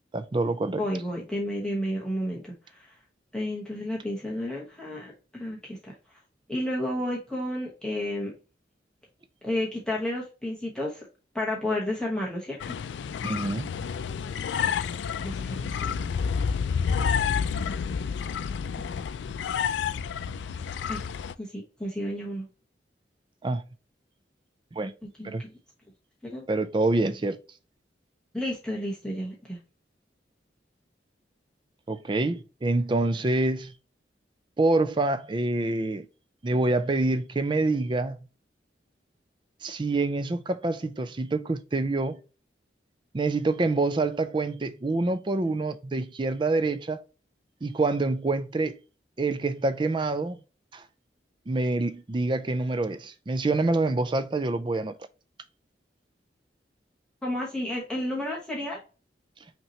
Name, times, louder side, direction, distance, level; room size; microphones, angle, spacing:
voice 1, 0.1-0.8 13.2-13.7 23.4-23.6 24.7-24.9 25.2-25.4 26.5-27.4 31.9-33.7 34.6-36.1 36.4-38.2 39.6-42.2 43.1-47.0 47.6-48.8 49.2-50.4 50.7-50.8 51.5-55.0, right 2 dB, 25° right, 0.4 m, -26 dB
voice 2, 0.7-2.9 3.3-5.9 6.5-8.3 9.4-11.0 11.3-12.8 15.2-15.7 20.9-21.0 21.4-22.5 25.2-25.5 26.2-26.5 28.3-29.6 57.2-58.8, left 1 dB, 5° left, 1.1 m, -31 dB
sound 1, 12.6-21.3, left 6 dB, 90° left, 0.4 m, -29 dB
5.5 x 3.0 x 2.8 m
head